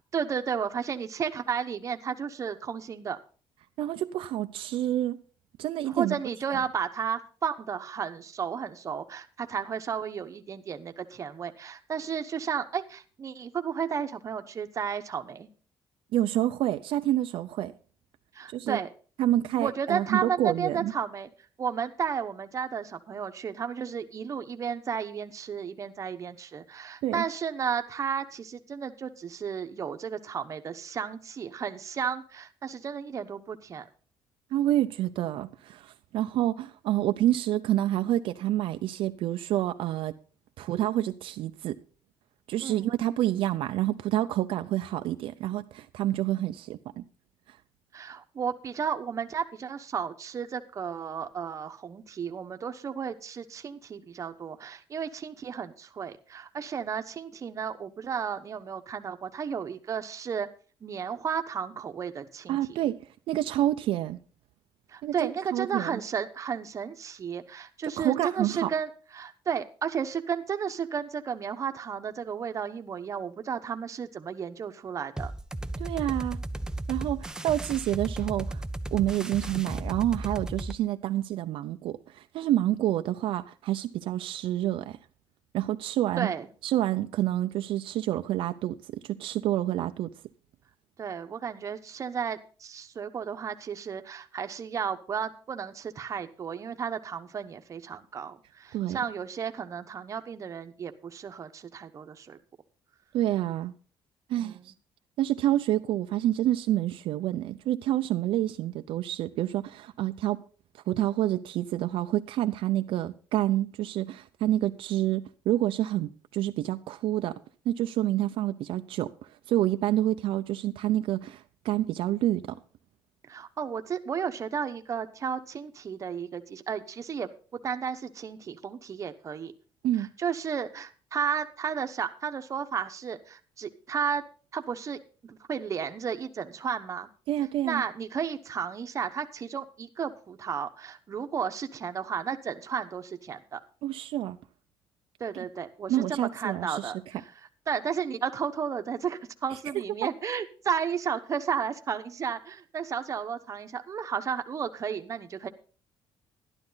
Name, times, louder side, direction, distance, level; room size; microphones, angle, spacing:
voice 1, 0.1-3.2 5.9-15.5 18.3-18.9 19.6-21.3 21.6-33.9 42.6-42.9 47.9-60.5 60.8-62.9 64.9-75.3 86.2-86.5 91.0-102.4 104.4-104.7 123.3-129.5 130.0-134.2 134.5-137.1 137.6-143.6 145.2-147.3 147.7-155.5, right 7 dB, 35° right, 1.0 m, -33 dB
voice 2, 3.8-5.2 5.6-6.2 16.1-17.7 18.5-18.8 19.2-20.9 27.0-27.2 34.5-40.1 40.6-41.8 42.5-47.0 62.5-63.0 63.3-64.2 65.0-66.0 68.0-68.7 75.8-76.4 76.9-78.6 78.9-85.0 85.5-86.3 86.6-88.8 89.0-90.1 98.7-99.0 103.1-103.7 104.3-104.7 105.2-110.4 110.9-117.3 117.7-119.1 119.5-122.6 129.8-130.1 137.3-137.8 143.8-144.4 145.9-146.9, right 13 dB, 70° right, 0.6 m, -28 dB
sound 1, 75.2-80.8, right 1 dB, 5° right, 0.5 m, -35 dB
12.0 x 11.5 x 3.9 m
cardioid pair, 145°, 9 cm